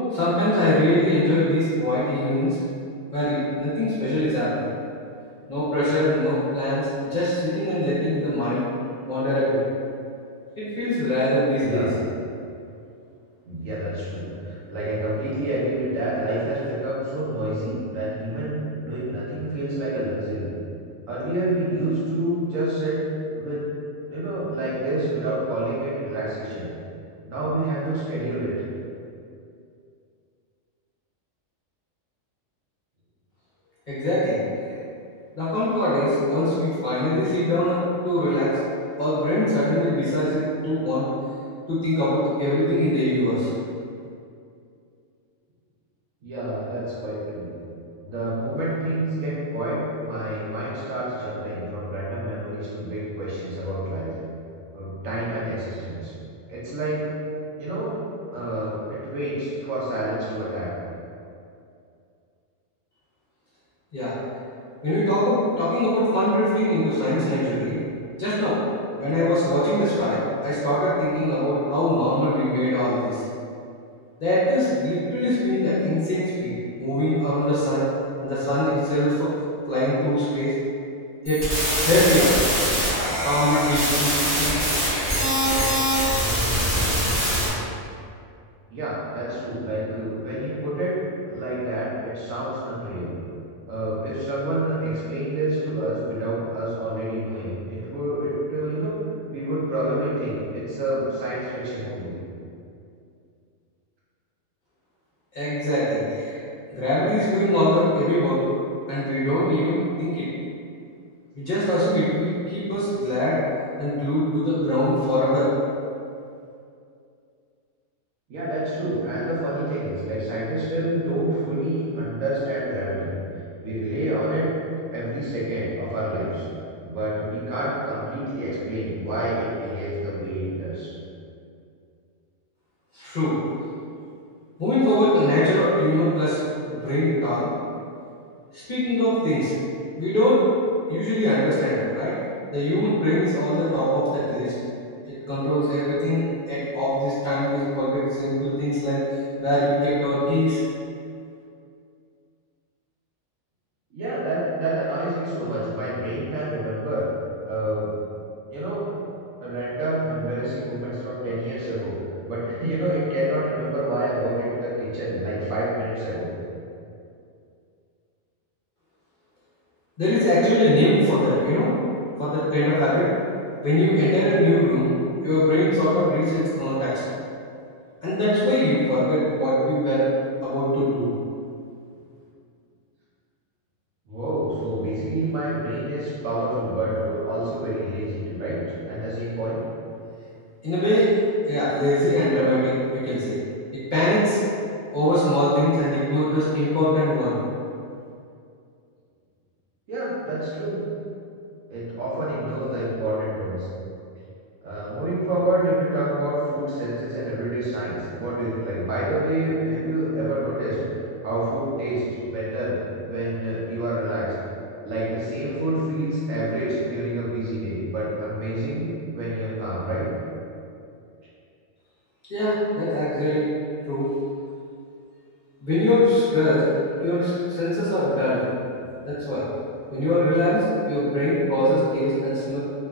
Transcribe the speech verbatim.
Sometimes I really enjoy these quiet evenings where you, nothing special is happening. No pressure, no plans, just sitting and letting the mind wander a bit. It feels rarer these Yeah, days. yeah, that's true. Like, I completely agree with that. Life has become so noisy that even doing nothing feels like a luxury. Earlier, we used to just sit with, you know, like this without calling it relaxation. Now we have to schedule it. Exactly. The fun part is once we finally sit down to relax, our brain suddenly decides it to want to think about everything in the universe. Yeah, that's quite true. The moment things get quiet, my mind starts jumping from random memories to big questions about life, uh, time, and existence. It's like, you know, uh, it waits for silence to attack. Yeah. When we talk about talking about fun drifting into science naturally, just now when I was watching the sky, I started thinking about how normal we made all this. The Earth is literally spinning at insane speed, moving around the sun, and the sun itself flying through space. Yet here we are, calmly existing. Yeah, that's true. Like uh, when you put it like that, it sounds unreal. Uh, if someone explained this to us without us already knowing, it would, it uh, you know, we would probably think it's a science fiction movie. Exactly. Gravity is doing all the heavy work, and we don't even think it. We just assume it will keep us glad and glued to the ground forever. Yeah, that's true. And the funny thing is, like, scientists still don't fully understand gravity. We rely on it every second of our lives, but we can't completely explain why it behaves the way it does. True. Moving forward, the nature of humor plus brain talk. Speaking of things we don't usually understand, right? The human brain is all the top of that list. It controls everything. At of this time, we forget simple things like where we kept our keys. Yeah, that that annoys me so much. My brain can remember, uh, you know, random embarrassing moments from ten years ago, but you know, it cannot remember why I walked into the kitchen like five minutes ago. There is actually a name for that, you know, for that kind of habit. When you enter a new room, your brain sort of resets context, and that's why you forget what we were about to do. Whoa, so basically my brain is powerful but uh, also very lazy too, right? At the same point? In a way, yeah, lazy and dramatic, you can say. It panics over small things and ignore the important one. Yeah, that's true. It often ignores the important ones. Uh, moving forward, if we talk about food senses and everyday science, what do you think? Like, by the way, have you ever noticed how food tastes better when uh, you are relaxed? Like, the same food feels average during a busy day, but amazing when you're calm, right? Yeah, that's actually true. When you're stressed, your s- senses are dulled. That's why. When you are relaxed, your brain processes taste and smell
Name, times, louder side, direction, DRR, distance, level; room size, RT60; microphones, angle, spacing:
voice 1, 0.1-2.6 3.1-4.7 5.5-8.7 9.1-9.6 10.6-11.9 33.9-34.4 34.6-34.7 35.3-37.8 38.0-38.5 39.0-41.1 41.7-43.5 63.9-64.1 64.8-67.8 68.2-68.6 69.0-73.2 74.2-77.9 78.2-79.3 79.7-80.6 81.2-81.5 81.8-82.3 83.2-84.1 84.4-84.6 105.3-106.4 106.7-108.4 108.9-110.3 111.4-113.4 113.8-115.5 132.9-133.4 134.6-136.4 136.7-137.5 138.5-139.5 140.0-140.4 140.9-142.1 142.5-144.5 145.1-149.0 149.4-150.6 170.0-171.7 172.2-173.1 173.6-174.9 175.2-177.0 178.0-180.0 180.4-181.1 190.6-191.1 191.4-192.8 193.0-193.4 193.7-194.4 194.9-197.3 222.3-223.5 223.8-224.1 225.6-226.7 227.0-228.4 229.0-229.4 229.9-232.6, left 1 dB, 45° left, -11 dB, 0.7 m, -22 dB
voice 2, 11.6-11.9 13.5-20.5 21.1-23.0 23.3-23.7 24.1-26.7 27.2-28.5 46.2-47.5 48.0-54.1 54.7-56.1 56.5-57.1 57.6-58.0 58.3-60.7 88.7-91.0 91.3-93.1 93.7-99.0 99.3-102.2 118.3-123.1 123.6-124.5 124.9-126.4 126.8-130.9 153.9-157.1 157.4-157.9 158.5-158.9 159.4-162.0 162.2-166.3 184.1-188.6 188.9-189.6 199.9-200.8 201.7-203.7 204.6-210.8 211.2-212.8 213.0-214.3 214.8-220.1, right 1 dB, 80° right, -8 dB, 1.2 m, -27 dB
sound 1, 81.3-87.5, equal, 15° right, 0.8 m, -23 dB
3.0 x 2.3 x 2.3 m, 2.4 s
omnidirectional pair, 1.4 m